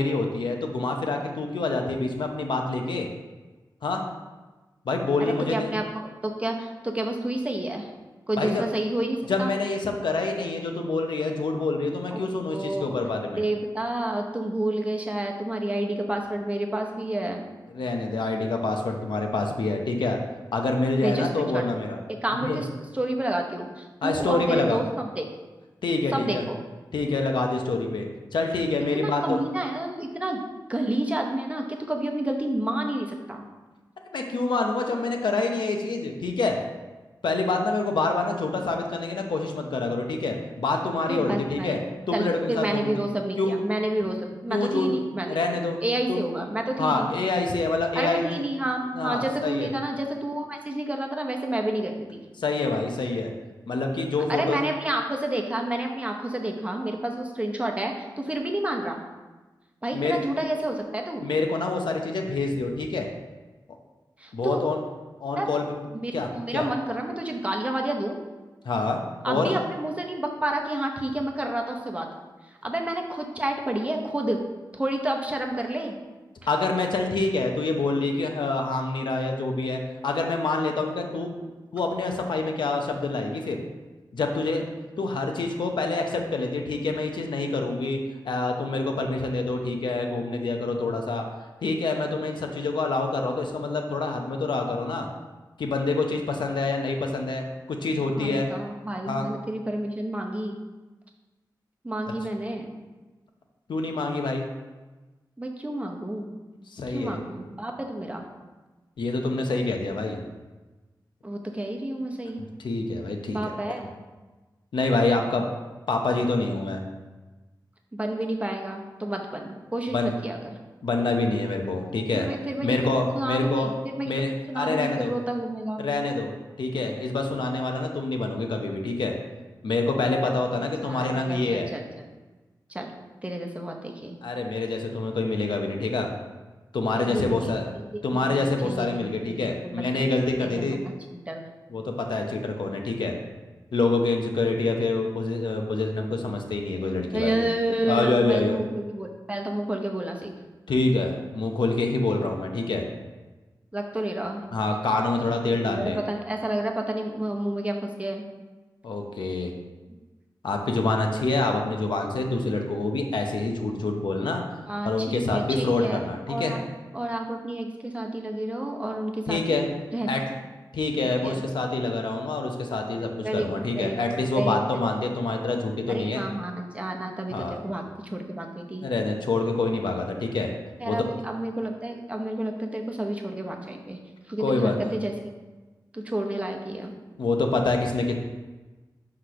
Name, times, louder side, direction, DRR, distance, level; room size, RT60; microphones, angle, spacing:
voice 1, 0.0-3.1 3.8-4.0 4.8-5.7 8.4-8.6 9.3-13.4 17.7-20.2 20.5-22.0 22.4-22.6 24.0-24.8 25.8-26.4 26.9-28.1 28.3-29.4 34.1-36.6 37.2-41.8 42.1-43.0 43.4-43.6 44.5-45.0 45.3-45.8 46.1-46.2 46.8-48.4 49.0-49.7 52.4-53.3 53.7-54.6 59.9-60.2 61.2-63.1 64.3-64.8 65.2-65.6 66.1-66.7 68.6-69.0 69.3-69.5 76.5-81.3 81.7-83.6 84.1-84.7 85.0-88.0 88.2-91.2 91.6-95.1 95.6-98.5 99.1-99.3 103.7-104.4 106.7-107.2 109.0-110.2 112.4-113.5 114.7-115.5 115.9-116.8 119.9-120.1 120.8-122.3 122.6-123.7 124.1-125.1 125.8-126.3 126.6-129.1 129.6-131.7 134.2-136.1 136.7-137.7 138.0-140.8 141.7-143.1 143.7-147.4 147.9-148.6 150.7-152.8 154.5-156.0 158.8-159.5 160.4-164.4 164.8-166.5 169.3-169.7 170.1-170.2 170.7-176.2 177.3-177.6 178.8-180.5 180.8-181.0 184.4-184.9 187.2-188.1, left 3 dB, 90° left, 3 dB, 0.7 m, -26 dB
voice 2, 5.2-7.9 8.3-9.5 12.1-12.2 12.5-12.9 13.4-17.5 21.0-21.6 22.2-22.7 22.9-25.3 26.1-26.6 28.9-30.4 30.7-33.5 41.1-41.8 42.1-47.1 47.9-52.2 54.3-59.0 59.8-61.3 64.2-64.6 65.4-65.5 66.0-68.2 69.2-72.1 72.4-74.4 74.7-75.9 98.1-100.6 101.8-102.7 105.4-106.3 106.9-108.2 111.2-112.4 113.3-113.9 117.9-120.6 122.1-125.8 130.6-132.1 132.7-132.9 133.2-134.1 136.9-139.9 140.4-140.8 141.1-141.5 147.1-150.3 153.7-154.4 155.6-158.2 164.7-166.0 166.3-166.6 166.9-170.1 171.2-171.4 173.2-175.0 175.9-178.9 180.8-184.0 184.3-185.3 185.9-186.9, right 1 dB, 15° right, 2 dB, 0.7 m, -30 dB
5.9 x 3.2 x 5.6 m, 1.2 s
wide cardioid pair, 110°, 8 cm